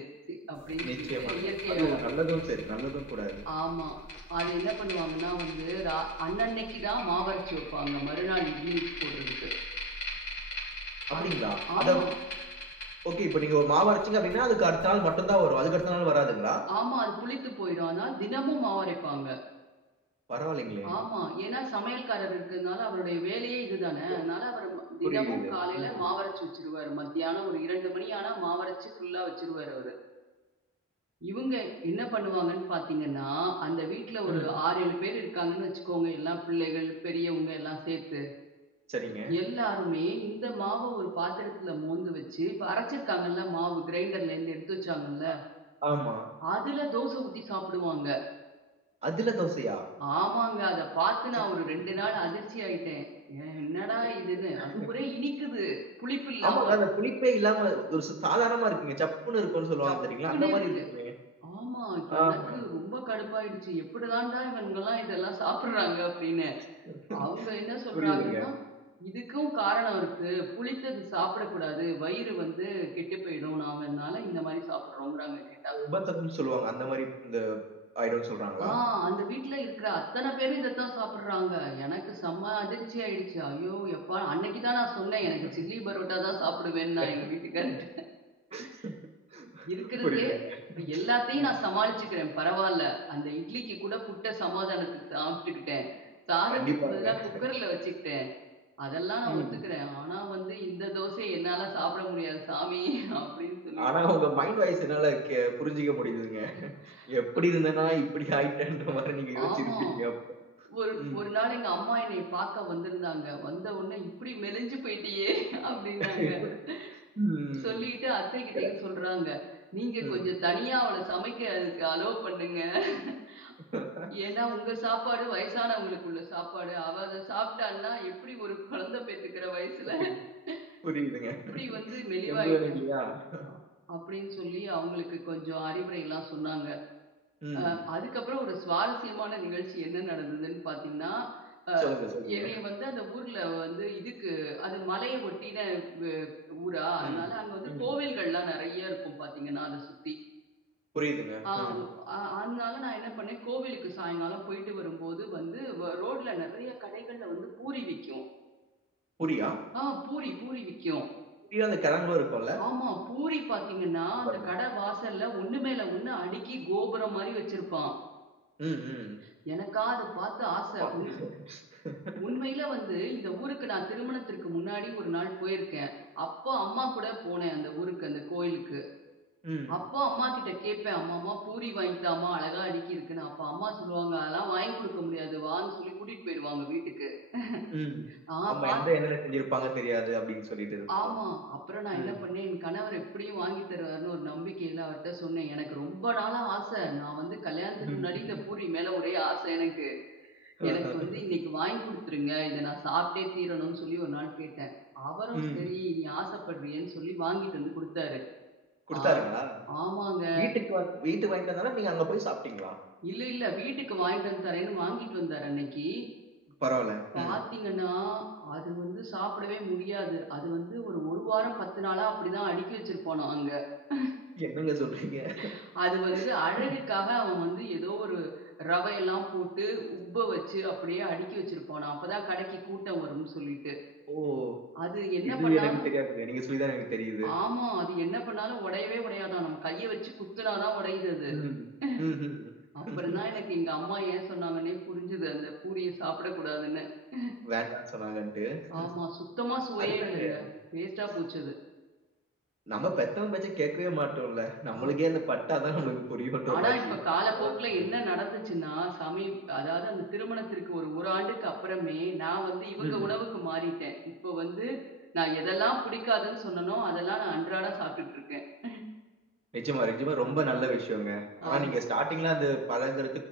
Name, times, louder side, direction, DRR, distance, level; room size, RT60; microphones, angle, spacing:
voice 1, 0.0-2.0 3.4-3.9 4.3-9.5 11.1-11.3 11.7-12.1 16.7-19.4 20.8-29.9 31.2-38.3 39.3-45.4 46.4-48.2 50.0-56.7 59.8-60.0 60.3-60.8 61.4-66.5 67.1-68.6 69.0-75.8 78.6-87.8 88.6-88.9 89.6-90.3 90.8-98.3 98.8-103.9 106.5-107.1 108.9-109.0 109.3-110.0 110.7-116.4 116.7-116.9 117.6-119.4 119.7-123.5 124.1-130.1 130.5-130.7 131.5-132.8 133.5-133.6 133.9-136.8 137.5-141.3 141.7-141.9 142.2-150.2 151.4-158.2 159.7-161.0 162.6-168.0 169.4-171.1 172.2-178.9 179.7-187.6 188.3-188.8 190.9-200.0 200.4-204.7 204.9-208.2 208.9-209.2 209.7-210.6 213.0-216.0 217.1-223.6 223.9-224.1 225.4-233.8 234.7-235.8 237.2-241.4 241.8-242.0 242.7-246.9 247.1-247.3 248.7-250.4 250.7-251.5 254.7-254.9 256.5-264.0 264.2-264.8 265.1-268.8 271.4-271.8, right 2 dB, 75° right, -3 dB, 1.2 m, -33 dB
sound 1, 0.5-15.8, left 1 dB, 55° left, 3.3 m, -41 dB
voice 2, 0.8-1.5 1.8-3.4 11.1-12.0 13.0-16.7 20.3-20.9 24.1-24.2 25.0-26.0 34.3-34.5 38.9-39.4 45.3-45.4 45.8-46.3 49.0-49.9 54.6-54.9 56.4-61.1 62.1-62.6 66.9-67.2 67.9-68.5 75.7-77.6 77.9-78.8 87.0-87.1 88.5-88.9 89.3-89.7 90.0-90.4 90.9-91.0 91.4-91.5 96.5-97.1 99.2-99.6 103.8-106.7 107.1-110.1 111.0-111.2 116.0-116.5 117.2-117.8 118.5-118.7 120.0-120.3 123.7-124.1 130.8-132.0 132.3-133.5 137.4-137.8 141.8-142.5 147.0-147.2 147.7-147.8 150.9-151.8 159.2-159.6 161.5-162.6 164.3-164.5 168.6-169.2 170.8-172.4 179.4-179.8 187.7-188.1 188.5-190.9 191.9-192.2 197.8-198.1 200.6-201.0 205.3-205.7 208.9-209.5 210.3-212.7 216.6-217.4 224.4-225.4 226.1-226.2 234.1-234.6 235.2-237.3 241.3-241.7 242.0-242.5 242.9-243.2 247.4-248.9 249.8-250.5 252.7-256.9 257.4-257.5 262.8-263.1 269.5-273.2, right 2 dB, 30° right, 3 dB, 1.2 m, -30 dB
17.5 x 10.5 x 2.7 m, 1.2 s
head